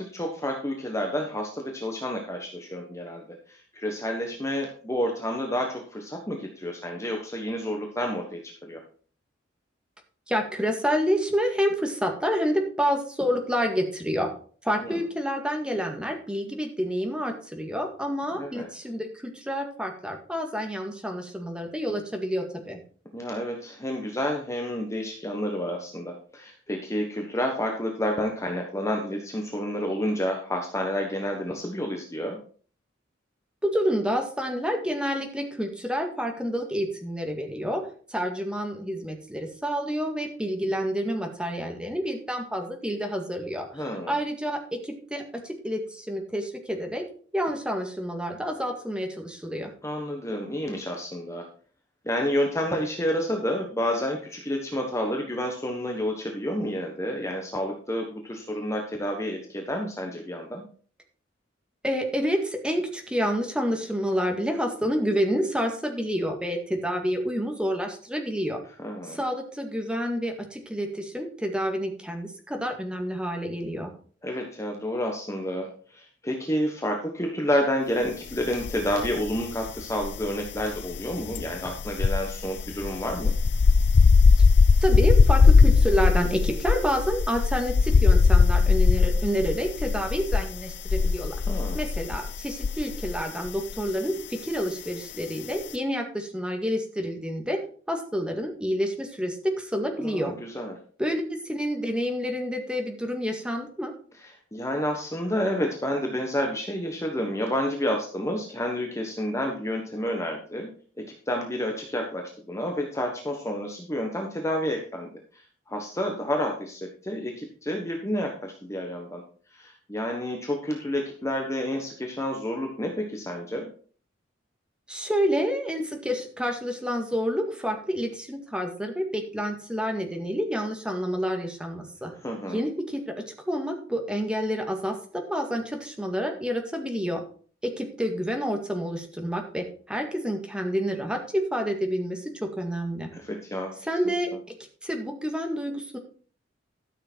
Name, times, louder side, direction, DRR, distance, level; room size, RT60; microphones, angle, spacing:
voice 1, 0.0-8.8 14.8-15.0 18.3-18.7 23.1-32.4 43.7-44.1 49.8-51.5 52.0-60.6 68.8-69.2 74.2-83.3 91.5-91.8 100.0-100.8 104.5-110.7 111.0-119.2 119.5-123.7 132.1-132.6 143.1-143.7 144.0-144.1, equal, 15° left, 2 dB, 1.3 m, -30 dB
voice 2, 10.3-14.3 14.6-22.8 33.6-37.8 38.1-47.0 47.3-49.7 61.8-68.6 69.1-73.9 84.8-91.3 91.7-97.6 97.9-100.3 101.0-103.9 124.9-132.1 132.5-133.1 133.5-137.2 137.6-143.1 143.9-144.3 144.8-146.0, equal, 5° right, 3 dB, 1.8 m, -28 dB
sound 1, 78.6-79.4 79.7-93.2 93.5-93.7, left 4 dB, 60° left, 0.5 m, -20 dB
13.0 x 6.7 x 4.5 m, 0.42 s
head